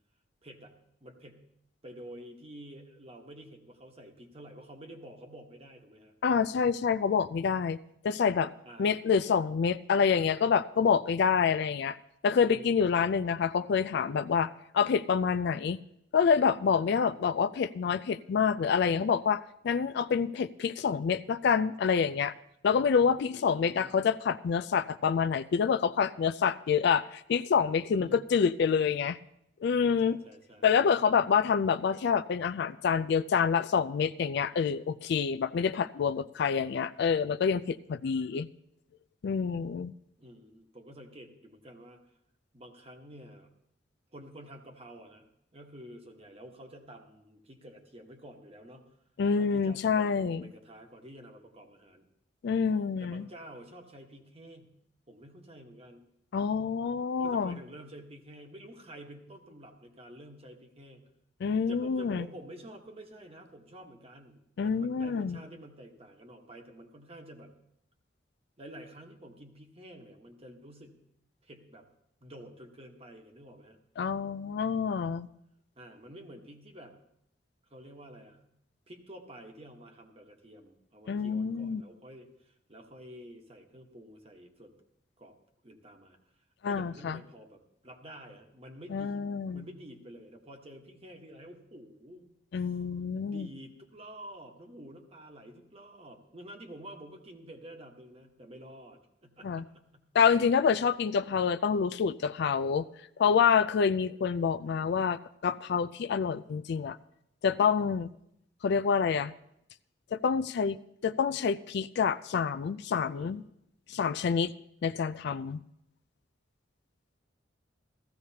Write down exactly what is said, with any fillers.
เผ็ดอ่ะมันเผ็ดไปโดยที่เราไม่ได้เห็นว่าเขาใส่พริกเท่าไหร่เพราะเขาไม่ได้บอกเขาบอกไม่ได้ถูกไหมฮะอ่าใช่ใช่เขาบอกไม่ได้จะใส่แบบอ่าเม็ดหรือสองเม็ดอะไรอย่างเงี้ยก็แบบก็บอกไม่ได้อะไรอย่างเงี้ยแต่เคยไปกินอยู่ร้านหนึ่งนะคะเขาเคยถามแบบว่าเอาเผ็ดประมาณไหนก็เลยแบบบอกไม่ได้แบบบอกว่าเผ็ดน้อยเผ็ดมากหรืออะไรอย่างเงี้ยเขาบอกว่างั้นเอาเป็นเผ็ดพริกสองเม็ดละกันอะไรอย่างเงี้ยเราก็ไม่รู้ว่าพริกสองเม็ดอะเขาจะผัดเนื้อสัตว์อะประมาณไหนคือถ้าเกิดเขาผัดเนื้อสัตว์เยอะอะพริกสองเม็ดคือมันก็จืดไปเลยไงอืม ใช่ใช่ใช่แต่ถ้าเผื่อเขาแบบว่าทำแบบว่าแค่แบบเป็นอาหารจานเดียวจานละสองเม็ดอย่างเงี้ยเออโอเคแบบไม่ได้ผัดรวมกับใครอย่างเงี้ยเออมันก็ยังเผ็ดพอดีอืมอืมผมก็สังเกตอยู่เหมือนกันว่าบางครั้งเนี่ยคนคนทำกะเพราอะฮะก็คือส่วนใหญ่แล้วเขาจะตำพริกกับกระเทียมไว้ก่อนอยู่แล้วเนาะอืมก่อนที่จะใช่เอาไปลงในกระทะก่อนที่จะนำมาประกอบอาหารอืแต่บางมเจ้าชอบใช้พริกแห้งผมไม่เข้าใจเหมือนกันอ๋อว่าทำไมถึงเริ่มใช้พริกแห้งไม่รู้ใครเป็นต้นตำรับในการเริ่มใช้พริกแห้งอืจะบอกจะบอกว่าผมมไม่ชอบก็ไม่ใช่นะผมชอบเหมือนกันอืมันมันได้รสชาติมที่มันแตกต่างกันออกไปแต่มันค่อนข้างจะแบบหลายๆครั้งที่ผมกินพริกแห้งเนี่ยมันจะรู้สึกเผ็ดแบบโดดจนเกินไปเนี่ยนึกออกไหมฮะอ๋ออ่ามันไม่เหมือนพริกที่แบบเขาเรียกว่าอะไรอะพริกทั่วไปที่เอามาทำกับกระเทียมเอาอืมาเจียวกันก่อนแล้วมค่อยแล้วค่อยใส่เครื่องปรุงใส่ส่วนประกอบอื่นตามมาอ่าไอ้อย่างนี้ค่ะมันยังพอแบบรับได้อะมันไม่อืดีดมันไม่มดีดไปเลยแต่พอเจอพริกแห้งที่ไรโอ้โหอืดีมดทุกรอบน้ำหูน้ำตาไหลทุกรอบทั้งที่ผมว่าผมก็กินเผ็ดได้ระดับหนึ่งนะแต่ไม่รอดค่ะแต่เอาจริงๆถ้าเกิดชอบกินกะเพราเลยต้องรู้สูตรกะเพราเพราะว่าเคยมีคนบอกมาว่ากะเพราที่อร่อยจริงๆอ่ะจะต้องเขาเรียกว่าอะไรอ่ะจะต้องใช้จะต้องใช้พริกอะสามสามสามชนิดในการทำ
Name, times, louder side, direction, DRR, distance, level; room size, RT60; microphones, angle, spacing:
voice 1, 0.4-0.7 1.0-1.5 1.8-6.1 8.6-8.9 12.5-13.0 23.3-23.9 28.0-28.2 30.0-30.7 40.2-42.0 42.5-43.5 44.1-48.9 49.3-52.0 53.0-54.7 55.1-56.0 57.1-61.0 61.7-67.5 68.6-71.0 71.4-71.9 72.2-73.8 75.8-77.0 77.7-78.5 78.9-84.7 85.2-85.3 85.6-86.2 86.6-89.3 89.5-92.7 93.2-100.1 113.1-113.4, right 1 dB, 35° right, 4 dB, 1.2 m, -49 dB
voice 2, 6.2-7.8 8.0-8.5 8.8-12.0 12.2-15.8 16.1-22.3 22.6-29.2 29.6-30.2 30.6-38.5 39.2-39.9 49.2-50.4 52.4-53.3 56.3-57.6 61.4-62.3 64.6-65.4 74.0-75.3 81.1-81.8 86.6-87.2 88.9-89.7 92.5-93.5 99.4-99.6 100.1-102.9 103.2-107.0 107.4-108.1 108.6-109.3 110.1-113.4 113.9-114.5 114.8-115.6, left 6 dB, 60° left, 15 dB, 0.3 m, -27 dB
15.5 x 14.5 x 2.8 m, 0.76 s
head